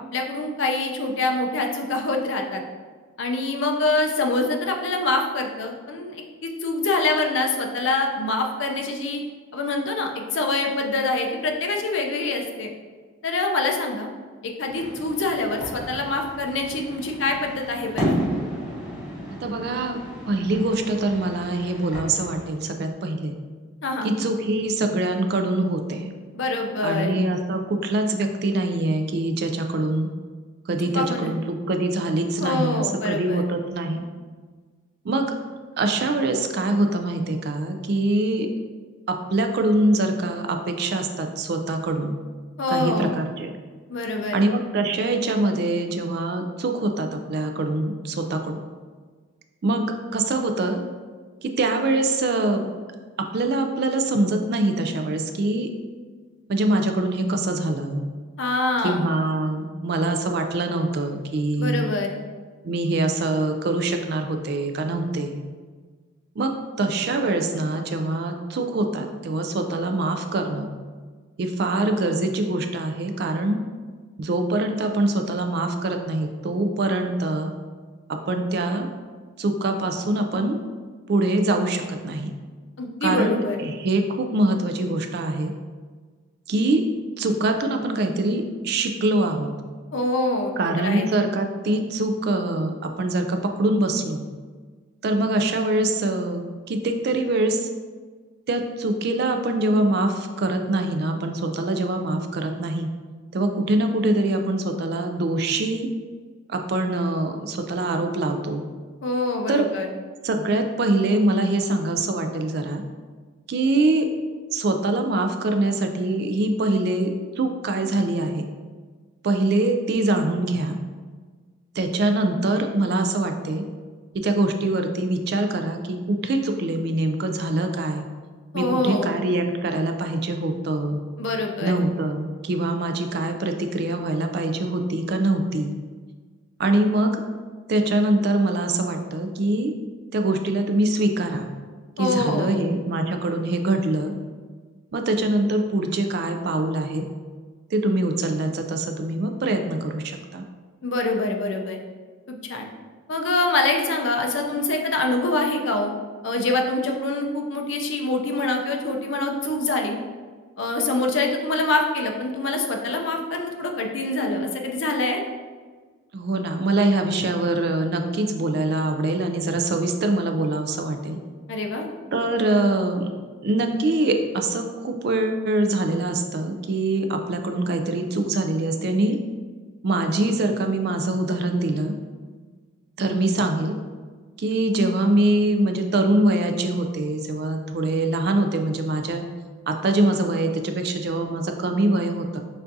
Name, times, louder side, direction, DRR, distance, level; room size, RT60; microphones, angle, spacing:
voice 1, 0.1-2.6 3.2-9.2 9.5-12.7 13.2-14.1 14.4-18.2 23.8-24.1 26.3-27.2 30.9-31.3 32.4-33.4 42.6-43.2 43.9-44.4 58.4-59.1 61.6-62.2 82.8-83.6 89.9-91.1 109.0-109.9 128.5-129.2 131.2-131.8 142.0-142.5 150.8-151.8 152.3-152.7 153.1-155.9 156.2-160.0 160.6-165.2 171.5-171.9, left 2 dB, 60° left, 3 dB, 0.5 m, -25 dB
sound 1, 14.7-22.5, equal, 5° right, 1.0 m, -32 dB
voice 2, 19.4-20.0 20.3-23.4 24.0-26.1 26.8-30.1 30.7-34.1 35.0-35.3 35.8-38.5 39.1-42.2 42.7-43.5 44.3-48.6 49.6-50.8 51.4-52.7 53.2-55.7 56.5-58.1 58.8-61.8 62.6-65.4 66.4-66.5 66.8-70.7 71.4-73.6 74.2-77.5 78.3-78.9 79.4-80.6 81.1-82.3 83.0-85.5 86.5-86.8 87.2-89.5 90.6-94.2 95.0-96.4 96.7-97.7 98.5-102.9 103.3-105.9 106.5-108.7 109.5-109.7 110.2-112.8 113.5-114.1 114.5-118.4 119.2-120.8 121.8-123.6 124.1-128.1 128.5-131.0 131.6-135.7 136.6-137.2 137.7-139.7 140.1-141.5 142.0-144.1 144.9-147.0 147.7-150.4 166.1-171.2 172.1-173.1 173.4-179.2 179.8-181.9 183.0-183.8 184.4-189.2 189.7-192.4, right 2 dB, 50° right, 5 dB, 0.3 m, -24 dB
6.7 x 2.5 x 2.6 m, 1.5 s
head